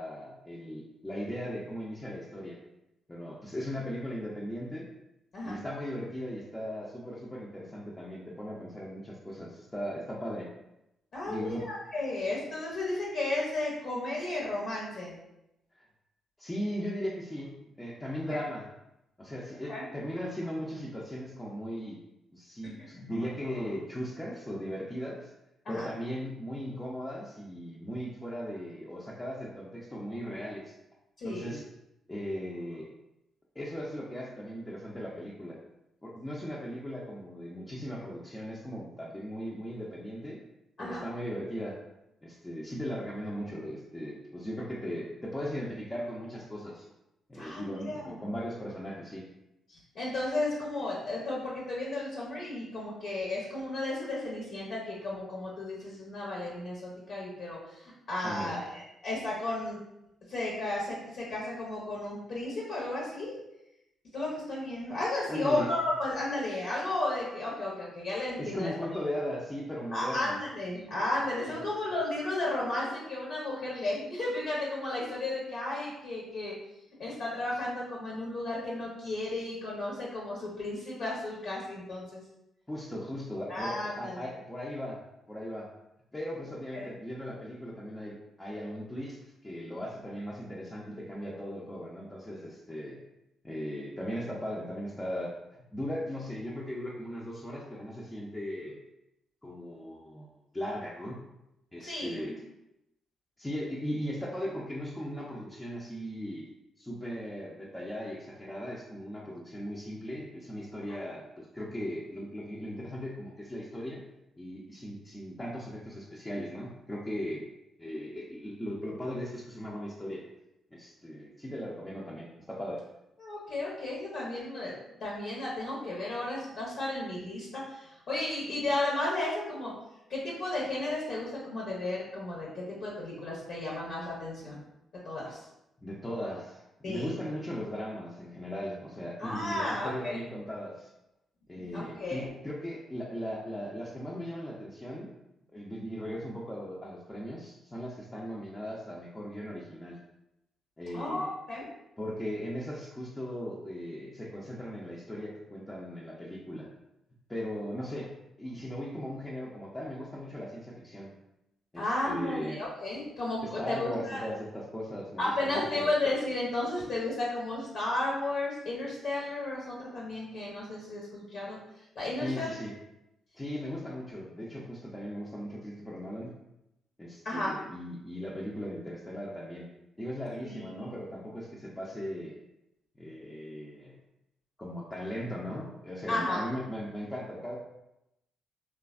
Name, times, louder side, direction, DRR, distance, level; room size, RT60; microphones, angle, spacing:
voice 1, 0.0-2.6 3.1-4.9 5.4-10.5 11.3-11.7 15.8-15.9 16.4-18.7 19.2-22.0 22.3-25.3 25.7-30.7 31.2-31.6 32.1-32.9 33.5-35.6 36.0-40.4 40.8-41.8 42.2-46.9 47.3-49.3 58.2-58.6 65.3-65.7 68.4-70.4 82.7-85.0 85.3-85.7 86.1-93.0 93.4-98.8 99.4-101.2 101.7-102.4 103.4-106.5 106.8-114.0 114.4-117.5 117.8-120.3 120.7-122.9 135.8-140.9 141.5-145.1 145.5-150.0 150.8-151.3 152.0-156.7 157.3-158.1 158.4-161.1 161.7-162.6 163.4-165.9 172.2-172.7 173.3-176.4 177.0-179.7 180.0-182.3 183.0-184.0 184.6-187.6, equal, 15° left, -5 dB, 0.5 m, -38 dB
voice 2, 11.1-15.1 18.3-18.4 19.7-19.9 25.6-25.9 31.2-31.6 40.8-41.0 47.3-48.3 49.7-59.8 60.3-63.4 64.1-68.7 69.9-76.5 77.0-82.2 83.5-84.3 86.7-86.9 101.8-102.3 110.9-111.0 123.2-124.7 125.0-129.7 130.1-134.6 135.0-135.4 136.8-137.2 139.2-140.2 141.6-142.3 150.9-151.7 161.7-164.2 165.2-171.6 171.9-172.6 177.2-177.5 180.4-180.9 186.1-186.4, left 2 dB, 60° left, -5 dB, 0.8 m, -33 dB
3.2 x 2.3 x 2.4 m, 0.87 s
hypercardioid pair, 45°, 0 cm